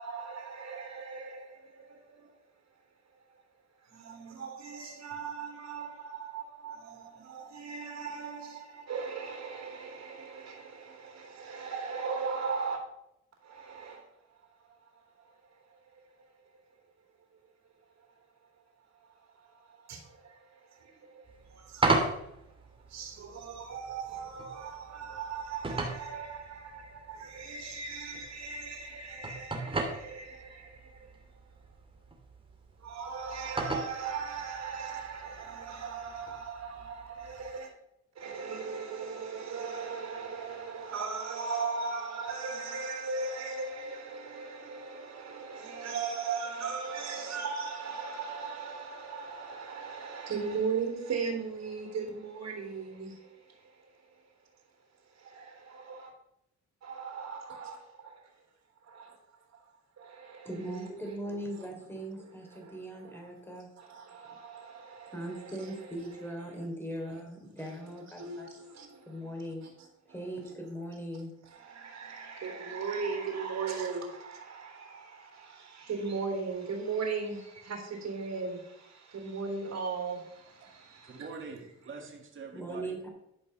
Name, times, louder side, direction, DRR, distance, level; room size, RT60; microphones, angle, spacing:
voice 1, 0.0-2.3 3.8-12.8 13.4-14.1 15.2-15.3 15.7-15.8 19.4-22.0 22.9-31.0 32.8-37.7 38.1-53.9 55.1-56.1 56.8-57.8 60.0-60.9 62.5-63.2 63.8-65.6 67.6-69.7 71.5-81.2, right 5 dB, 60° right, 2 dB, 3.4 m, -38 dB
sound 1, 21.2-37.6, right 2 dB, 15° right, 2.2 m, -37 dB
voice 2, 60.4-63.7 65.1-68.5 69.1-69.7 70.1-71.3 82.5-83.1, right 1 dB, 10° left, 1 dB, 3.4 m, -39 dB
voice 3, 80.6-83.0, right 4 dB, 40° right, 1 dB, 2.0 m, -45 dB
11.5 x 5.4 x 5.6 m, 0.81 s
cardioid pair, 90°, 30 cm